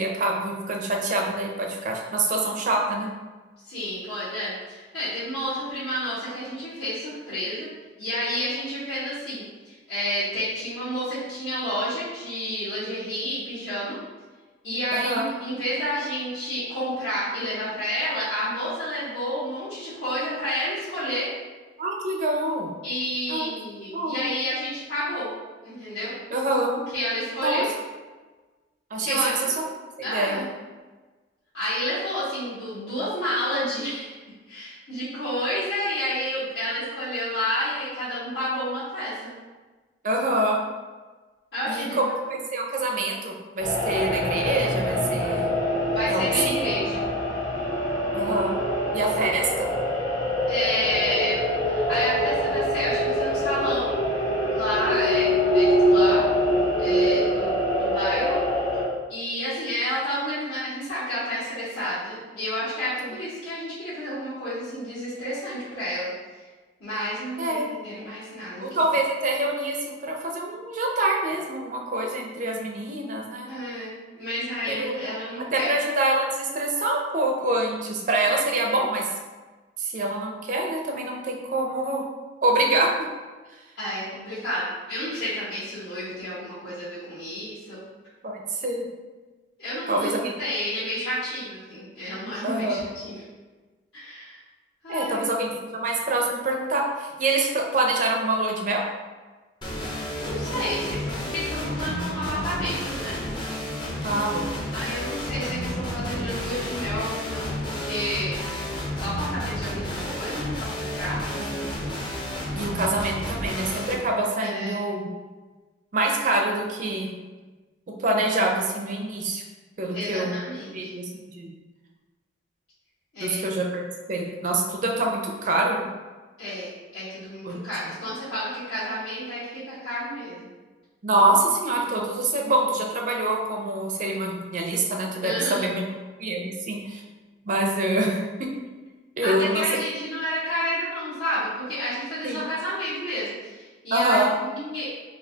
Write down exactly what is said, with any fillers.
E proprio concetzione e pode ficar uma situação chata, né. Sim, olha, é. É, teve uma outra prima nossa que a gente fez surpresa, e aí a gente fez assim, eh, te tinha uma moça que tinha loja de lingerie e pijama, e aí Aham. em vez da gente comprar e levar pra ela, a moça levou um monte de coisa pra ela escolher Ai, que legal. Ai, que e e bom. aí a gente pagou, entendeu. Aham. O que ela escolheu. Nossa. Que Achei eu acho sensacional essa é. ideia. Aí levou, assim, du duas malas de de coisa, e aí eu ela escolheu lá, e aí cada um pagou uma peça. Aham. Aí eu achei E como que vai ser o casamento? Vai ser na igreja, vai ser Vai ser na igreja. Aham. E a festa? Eh, aí a festa vai ser acho que vai ser no salão, lá, eh, deles lá, eh, do do bairro. E assim, ela tá organizando, a gente sabe que ela tá estressada, e eu acho que é por isso que a gente queria fazer alguma coisa, assim, desestressante pra ela. Mas não É. quis entender mais nada Ou que talvez até reunir, assim, pra fazer um jantar mesmo, alguma coisa entre as meninas, né. É, mas aí ela não Até pra quer. ajudar ela a desestressar um pouco antes, pra ela seria bom, mas se ela não quer, né, também não tem como obrigar. Ah, é complicado. Eu não sei também se o noivo tem alguma coisa a ver com isso. Pode ser. Eu não Talvez não alguém sei, ele é meio chatinho, assim, ele é um mano meio Aham. chatinho. É, talvez Ai. alguém que seja mais próximo perguntar. E eles pla planejaram uma lua de mel? Não sei, porque eles estão procurando um apartamento, né. Ah, bom. Aí eu não sei se eles estão planejando lua de mel ou não, porque o apartamento é muita coisa pra comprar. E o casamento também, né, sempre acaba É. saindo mais caro do que o planejado, assim, no início, pelo que eu Exatamente. vejo, assim, de dos que eu É. já participei. Nossa, tudo deve estar muito caro. É, é tudo muito caro. Porque Mas quando você fala que casamento, aí que fica caro mesmo. Nossa senhora, todos você bom, tu já trabalhou como cerimonialista, né, tu deve saber Aham. melhor do que eu, assim, mas eu Até eu que não a sei gente não era careca não, sabe, porque a gente fazia só Sim. casamento mesmo. E aí Aham. ninguém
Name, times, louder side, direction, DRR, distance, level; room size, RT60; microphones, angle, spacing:
voice 1, 0.0-3.1 14.9-15.3 21.8-22.7 23.3-23.5 23.9-24.2 26.3-26.8 27.4-27.6 28.9-29.4 30.1-30.4 40.0-40.6 41.7-45.5 46.1-46.3 48.1-48.5 48.9-49.7 63.0-63.1 67.4-67.7 68.6-73.5 74.7-75.1 75.5-79.0 79.8-82.0 82.4-82.9 88.2-88.8 89.9-90.3 92.4-92.8 94.9-98.8 104.0-104.5 111.4-111.5 112.5-115.1 115.9-117.1 118.0-119.4 119.8-120.4 120.7-121.5 123.2-123.8 124.1-125.8 127.4-127.6 131.0-135.8 136.2-137.0 137.5-138.3 139.2-139.6 142.2-142.4 143.9-144.3, right 2 dB, 45° right, 1 dB, 0.5 m, -25 dB
voice 2, 3.6-7.7 8.0-14.0 14.6-21.3 22.8-25.3 25.6-26.1 26.9-27.7 29.0-29.5 30.0-30.5 31.5-34.2 34.5-39.3 41.5-42.0 45.9-47.0 50.5-53.9 54.5-56.2 56.8-58.4 59.1-66.1 66.8-68.8 73.5-75.7 83.8-87.8 89.6-93.2 93.9-94.4 94.8-95.3 100.2-103.2 104.7-108.4 108.9-111.8 114.4-114.8 119.9-120.9 123.1-123.4 126.4-130.5 135.2-135.7 139.2-144.9, equal, 70° left, -13 dB, 1.1 m, -30 dB
sound 1, 43.6-58.9, equal, 55° left, 1.4 m, -24 dB
sound 2, 99.6-113.9, left 1 dB, 25° left, 0.6 m, -31 dB
4.1 x 2.4 x 2.7 m, 1.3 s
head